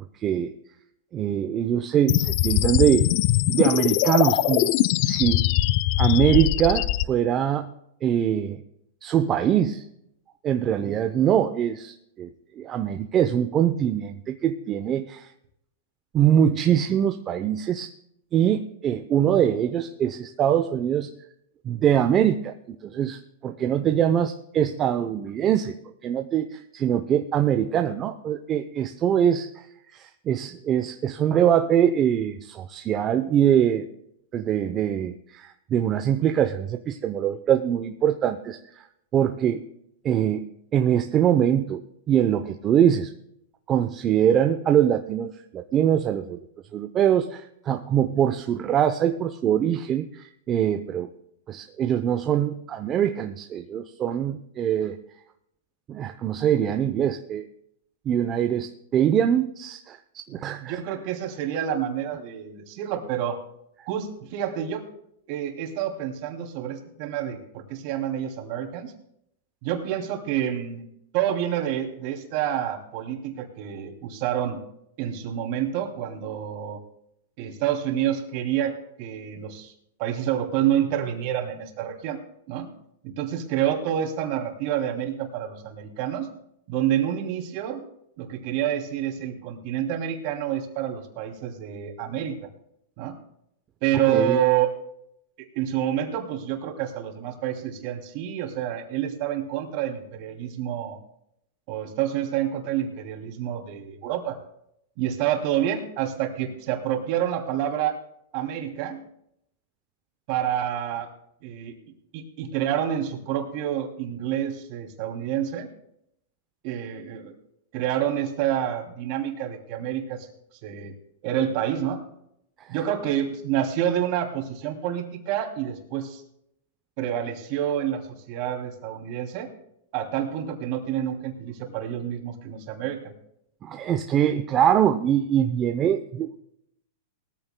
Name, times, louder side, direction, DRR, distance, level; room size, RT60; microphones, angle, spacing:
voice 1, 0.1-0.5 1.1-3.1 3.5-4.7 5.0-5.5 6.0-7.7 8.0-8.6 9.0-9.9 10.4-12.3 12.6-15.3 16.1-17.9 18.3-21.1 21.6-25.7 26.0-33.9 34.3-38.8 39.1-39.6 40.0-40.5 40.7-41.8 42.1-43.1 43.7-46.4 46.7-51.1 51.5-55.0 55.9-57.5 58.1-60.8 94.1-94.4 122.6-122.7 133.6-136.4, right 9 dB, 25° right, 6 dB, 0.6 m, -23 dB
sound 1, 2.1-7.0, left 15 dB, 50° left, 0.5 m, -22 dB
voice 2, 10.6-11.0 60.3-63.4 63.9-64.9 65.3-68.9 69.6-70.8 71.1-74.6 75.0-76.8 77.4-79.7 80.0-82.2 82.5-82.7 83.0-86.3 86.7-87.8 88.2-92.4 93.0-93.2 93.8-94.7 95.4-101.0 101.7-104.4 105.0-107.9 108.3-109.0 110.3-111.1 111.4-111.7 112.1-115.7 116.6-117.3 117.7-120.3 120.6-120.9 121.2-122.0 122.7-126.2 127.0-129.5 129.9-133.1, right 10 dB, 45° right, 2 dB, 2.7 m, -28 dB
20.0 x 14.0 x 2.2 m, 0.75 s
hypercardioid pair, 145°, 0 cm